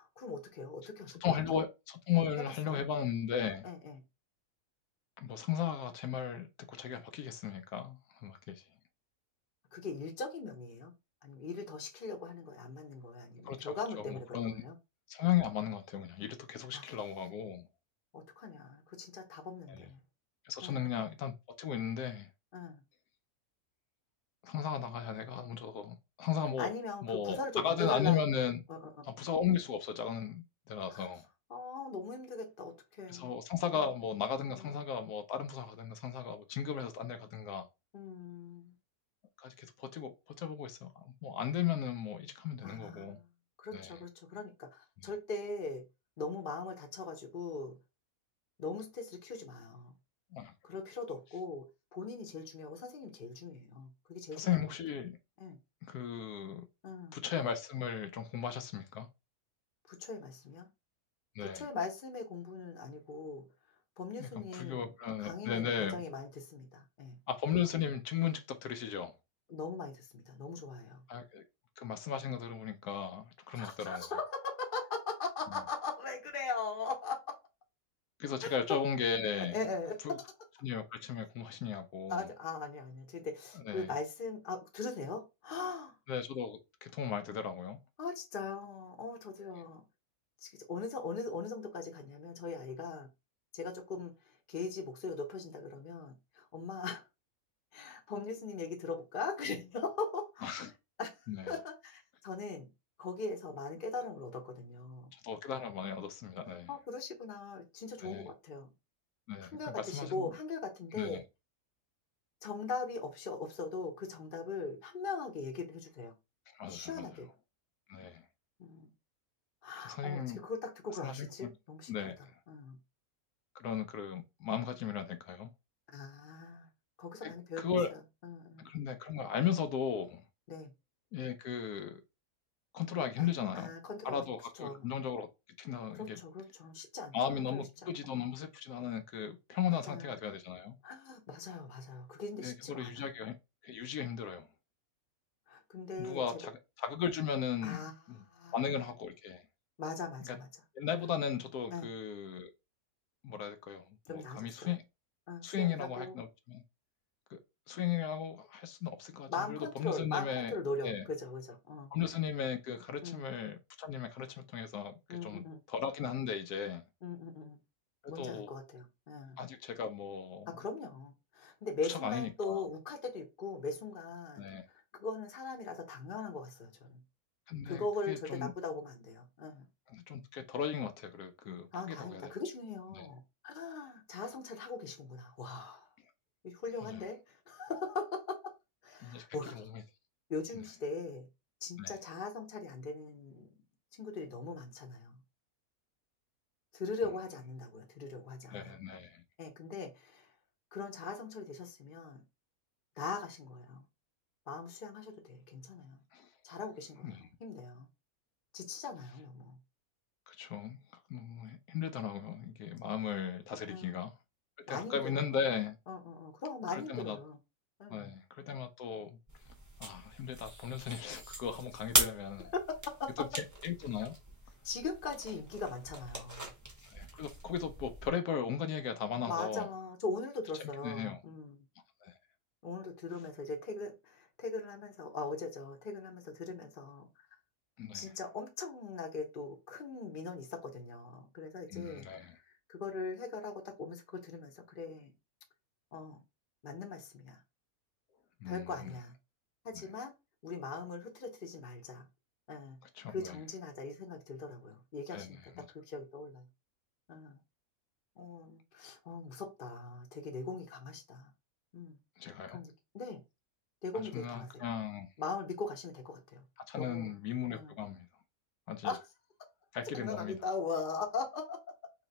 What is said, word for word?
그럼 어떻게 해요? 어떻게 하셨어요? 소통하려고 해 소통을 하려고 해 해봤어요? 봤는데 예예. 뭐 상사가 제 말 듣고 자기가 바뀌겠습니까? 안 바뀌지. 그게 일적인 면이에요? 아니면 일을 더 시키려고 하는 거예요? 안 맞는 거예요? 아니면 그렇죠, 결과물 그렇죠. 뭐 때문에 그런 그런 거예요? 성향이 안 맞는 것 같아요 그냥. 일을 더 계속 아. 시키려고 하고 어떡하냐. 그거 진짜 답 네. 없는데. 그래서 저는 예. 그냥 일단 버티고 있는데 예. 상사가 나가야 내가 먼저 상사가 뭐 아니면 그 뭐 부서를 좀 나가든 옮겨달라 아니면은 어어어. 아 부서 옮길 수가 없어요 작은 데라서. 아 너무 힘들겠다. 어떡해. 그래서 상사가 뭐 나가든가 음. 상사가 뭐 다른 부서 가든가 상사가 뭐 진급을 해서 딴 데 가든가 음. 까지 계속 버티고 버텨보고 있어요. 아 뭐 안 되면은 뭐 이직하면 되는 아. 거고. 그렇죠, 네. 그렇죠. 그러니까 네. 절대 너무 마음을 다쳐 가지고 너무 스트레스를 키우지 마요. 아. 그럴 필요도 없고 본인이 제일 중요하고 선생님이 제일 중요해요. 그게 제일 중요한 선생님 것 같아요. 혹시 예. 그 음. 부처의 말씀을 좀 공부하셨습니까? 부처의 말씀이요? 네. 부처의 말씀의 공부는 아니고 법률 약간 불교 스님 그런 강의는 네네. 굉장히 많이 듣습니다. 예. 아 법륜 스님 증문즉답 들으시죠? 너무 많이 듣습니다. 너무 좋아해요. 아 그 그 말씀하신 거 들어보니까 좀 그런 것 같더라고요. 음. 왜 그래요? 그래서 제가 여쭤본 게 예예. 부 부처님의 가르침을 공부하시냐고. 아주 아 아니요, 아니요. 근데 그 네. 말씀 아 들으세요? 네 저도 그렇게 도움 많이 되더라고요. 아 진짜요? 어 저도요. 진짜 어느 정 어느 어느 정도까지 갔냐면 저희 아이가 제가 쪼끔 게이지 목소리가 높아진다 그러면 "엄마 법률 스님 얘기 들어볼까?" 그래요. 네. 저는 거기에서 많은 깨달음을 얻었거든요. 저도 깨달음을 많이 얻었습니다. 네. 아 그러시구나. 진짜 좋은 것 네. 같아요. 네. 그 말씀하신 한결같으시고 네. 한결같은데 정답이 없이 없어도 그 정답을 현명하게 얘기를 해 주세요. 맞아요, 시원하게. 맞아요. 네. 음. 어 어떻게 선생님 그걸 딱 듣고 그걸 말씀하신 그 아시지? 너무 네. 신기하다. 어. 그런 그 마음가짐이라 해야 될까요? 아. 거기서 예 많이 그걸 배우겠어요. 어어. 근데 그런 걸 알면서도 네. 예 그 컨트롤하기 아 힘들잖아요. 아 컨트롤하기 알아도 가끔 그렇죠. 감정적으로 느낀다는 게 그렇죠, 그렇죠. 쉽지 않죠. 마음이 컨트롤 너무 쉽지 기쁘지도 않죠. 너무 슬프지도 않은 그 평온한 상태가 맞아요. 돼야 되잖아요. 맞아요, 맞아요. 그게 근데 네 쉽지가 그거를 않아요. 유지하기가 힘 그 유지가 힘들어요. 근데 누가 제가 자극 자극을 주면은 음 아. 반응을 하고 이렇게 맞아, 맞아, 그러니까 맞아. 옛날보다는 저도 예. 그 뭐라 해야 될까요? 좀 뭐 감히 나아졌어요? 수행 어 수행을 수행이라고 할 수는 하고 없지만 그 수행이라고 할 수는 없을 것 같지만 마음 그래도 법륜 컨트롤, 마음 스님의 컨트롤 노력. 예 그죠, 그죠. 어. 법륜 스님의 그 음. 가르침을 부처님의 가르침을 통해서 그 좀 음음음. 덜하긴 한데 이제 음음음. 뭔지 알 것 그래도 같아요. 예. 아직 제가 아 뭐 그럼요. 근데 매 부처가 순간 아니니까. 또 욱할 때도 있고 매 순간 네. 그거는 사람이라서 당연한 것 같아요 저는. 근데 그거를 그게 절대 좀 나쁘다고 보면 안 돼요. 예. 근데 좀 그게 덜어진 것 같아요. 그래 그 아 폭이라고 해야 다행이다. 그게 될까요? 네. 중요해요. 자아 성찰을 하고 계시는구나. 와. 이 맞아요. 훌륭한데? 이제 와. 그게 몸에 요즘 네. 시대에 진짜 네. 자아 성찰이 안 되는 친구들이 너무 많잖아요. 들으려고 음. 하지 않는다고요. 들으려고 하지 네 않아요. 네. 예 근데 그런 자아 성찰이 되셨으면 나아가신 거예요. 마음 수양하셔도 돼. 괜찮아요. 잘하고 계신 거예요. 네. 힘내요. 지치잖아요 너무. 그쵸. 가끔 너무 힘 힘들더라고요 이게 마음을 음. 다스리기가. 그럴 때가 많이 가끔 힘들어요. 있는데 어어어. 그럼 많이 그럴 때마다 힘들어요. 예. 네 그럴 때마다 또 '아 힘들다. 법륜 스님 그거 한번 강의 들으면' 이게 또 재 재밌잖아요. 지금까지 인기가 많잖아요. 네. 그래서 거기서 뭐 별의별 온갖 이야기가 다 많아서 맞아. 저 오늘도 재밌기는 들었어요. 해요. 음. 네. 오늘도 들으면서 이제 퇴근 퇴근을 하면서 아 어제죠. 퇴근하면서 들으면서 네. 진짜 엄청나게 또 큰 민원이 있었거든요. 그래서 음 이제 네. 그거를 해결하고 딱 오면서 그걸 들으면서 '그래. 어 맞는 말씀이야. 별거 음. 아니야. 네. 하지만 우리 마음을 흐트러뜨리지 말자. 예. 그쵸. 그 네. 정진하자.' 이 생각이 들더라고요. 네네. 얘기하시니까 딱 그 맞아요. 기억이 떠올라요. 어. 어. 어 무섭다. 되게 내공이 강하시다. 음. 그런 제가요? 느낌 네. 아 내공이 되게 저는 강하세요. 그냥 마음을 믿고 가시면 될 것 같아요. 너무 하찮은 미문에 어. 불과합니다. 아직 갈 길이 장난 머멉니다. 아니다. 와.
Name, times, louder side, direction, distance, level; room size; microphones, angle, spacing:
voice 1, 0.0-1.6 2.1-2.3 2.7-2.8 3.6-4.0 9.7-10.9 11.2-14.8 16.7-16.8 18.1-20.0 20.6-20.9 22.5-22.8 26.6-28.2 28.7-29.3 30.9-31.0 31.5-33.3 33.6-33.9 34.6-34.7 37.9-38.8 42.6-43.3 43.6-45.8 46.2-47.7 48.6-49.9 50.6-51.6 51.9-54.6 55.4-55.6 56.8-57.1 59.9-60.7 61.4-63.4 64.0-64.9 65.2-67.2 69.5-71.0 73.5-77.2 78.4-78.5 79.5-80.3 82.1-86.0 88.0-89.8 90.4-93.1 93.5-97.1 97.7-100.6 101.0-102.7 103.0-105.1 106.7-108.7 109.4-111.2 112.4-116.1 116.7-117.3 118.6-118.9 119.6-122.1 122.5-122.8 125.9-126.7 127.0-128.7 130.5-130.7 133.2-134.2 134.5-134.9 135.9-137.9 139.7-140.1 140.8-143.1 145.5-146.2 147.6-148.5 149.8-150.5 151.7-151.9 154.1-154.8 155.3-156.2 159.3-161.9 163.0-163.3 165.1-165.6 167.0-167.6 168.1-169.4 170.6-174.4 174.7-177.0 177.6-179.7 181.7-185.9 186.4-188.5 188.8-189.7 190.3-191.3 191.6-193.5 194.0-195.2 196.7-198.8 199.4-200.3 200.7-202.2 203.0-203.9 204.5-206.0 206.4-207.9 208.5-209.6 213.7-214.0 214.7-215.4 215.9-217.4 217.8-218.1 222.4-223.1 224.6-226.5 229.3-231.6 232.6-237.1 237.9-245.1 245.9-246.2 246.6-247.4 248.4-249.1 249.6-250.1 250.4-252.1 252.5-252.8 253.1-256.5 257.1-257.4 258.2-261.3 261.7-262.0 262.5-263.2 263.8-264.6 265.2-266.4 266.8-267.1 267.5-267.8 268.8-269.1 269.9-271.7, left 4 dB, 45° left, 0.8 m, -41 dB
voice 2, 1.2-3.6 5.2-8.6 13.4-14.5 15.1-17.7 19.7-19.8 20.4-22.3 24.4-26.7 27.0-28.6 29.0-31.3 33.1-37.7 39.4-43.2 43.7-43.9 50.3-50.5 54.3-55.2 55.9-56.7 57.1-59.1 61.4-61.6 64.2-66.0 67.3-69.1 71.1-71.4 71.8-74.0 78.2-79.6 80.0-80.2 80.6-82.3 83.6-83.9 86.1-87.8 100.4-100.7 101.3-101.5 105.1-106.7 108.0-108.3 109.3-110.3 110.9-111.2 116.5-117.0 117.9-118.2 119.8-120.4 121.0-121.5 121.9-122.1 123.6-125.5 127.2-127.9 128.6-130.2 131.1-132.0 132.7-133.7 134.0-135.3 135.6-136.2 137.1-140.8 142.4-143.3 143.6-144.5 146.0-146.5 146.8-148.2 148.5-149.4 150.2-150.4 150.7-152.5 153.2-154.8 155.4-156.6 157.3-157.4 157.7-160.5 160.8-161.0 161.9-164.9 165.2-166.8 168.0-168.5 169.4-170.5 171.9-172.6 174.4-174.6 177.5-178.5 179.9-182.3 182.9-183.1 186.8-187.0 189.0-189.2 189.5-189.8 191.8-191.9 198.5-199.2 206.1-206.3 207.0-207.3 210.3-210.8 211.1-214.1 214.7-215.8 216.7-217.2 217.9-219.2 219.8-222.5 223.3-224.1 226.9-229.7 230.8-231.2 232.0-232.1 237.8-238.0 241.7-242.3 248.4-248.9 253.0-253.4 255.1-255.6 262.2-262.6 264.1-265.1 266.7-268.1 268.7-268.9 269.7-270.4, left 9 dB, 90° left, 1.1 m, -36 dB
sound 1, 219.3-228.1, right 1 dB, 20° right, 0.6 m, -39 dB
3.1 x 2.9 x 3.9 m
omnidirectional pair, 1.6 m